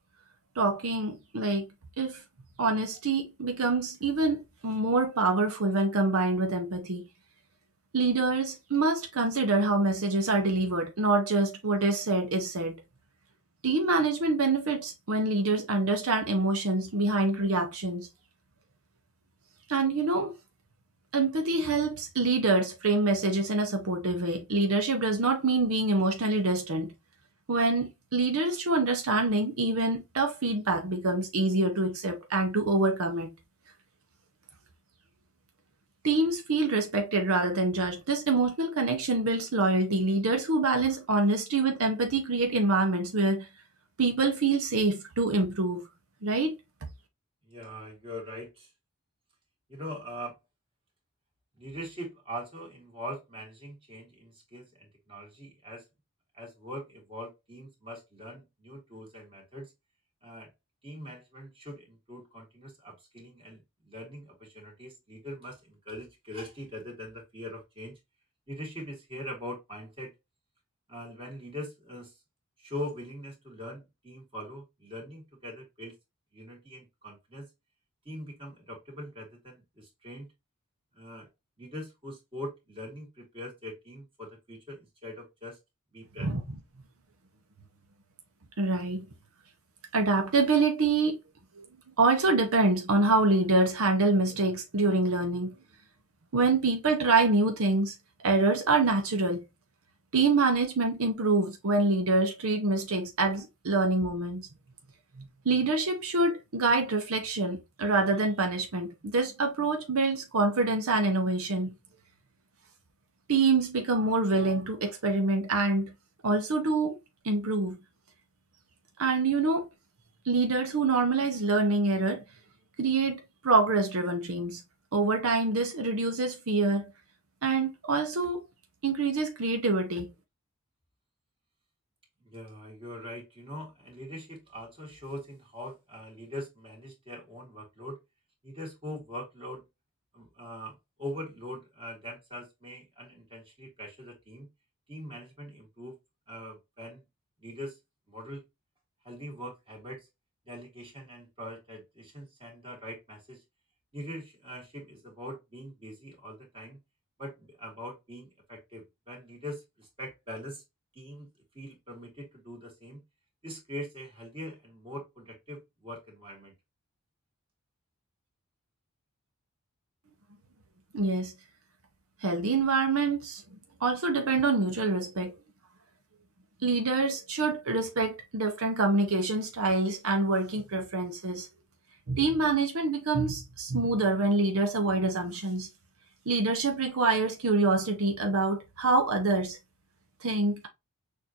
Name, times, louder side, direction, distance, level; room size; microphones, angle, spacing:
voice 1, 0.6-1.7 2.0-2.2 2.6-7.1 7.9-12.8 13.6-18.1 19.7-20.3 21.1-26.9 27.5-33.3 36.0-43.5 44.0-45.8 46.2-46.6 86.2-86.4 88.6-89.1 89.9-91.2 91.6-91.7 92.0-95.6 96.3-97.9 98.2-99.4 100.1-104.5 105.2-111.8 113.3-115.9 116.2-117.0 117.2-117.8 119.0-119.7 120.3-122.2 122.8-124.6 124.9-126.8 127.4-128.4 128.8-130.1 170.9-171.3 172.2-173.4 173.8-175.3 176.6-181.5 182.1-185.7 186.3-189.6 190.2-190.7, right 3 dB, 75° right, 0.8 m, -26 dB
voice 2, 47.4-48.7 49.7-50.3 51.6-55.9 56.3-59.7 60.2-60.5 60.8-68.0 68.5-70.1 70.9-72.2 72.6-75.9 76.3-77.5 78.1-80.3 80.9-81.3 81.6-85.6 85.9-86.3 132.2-138.0 138.4-139.6 140.1-144.5 144.9-146.0 146.3-147.0 147.4-147.8 148.1-148.4 149.0-150.1 150.5-153.4 153.9-156.8 157.2-160.6 160.9-161.3 161.5-163.0 163.4-166.5, equal, 25° right, 2.0 m, -42 dB
6.5 x 2.6 x 2.9 m
head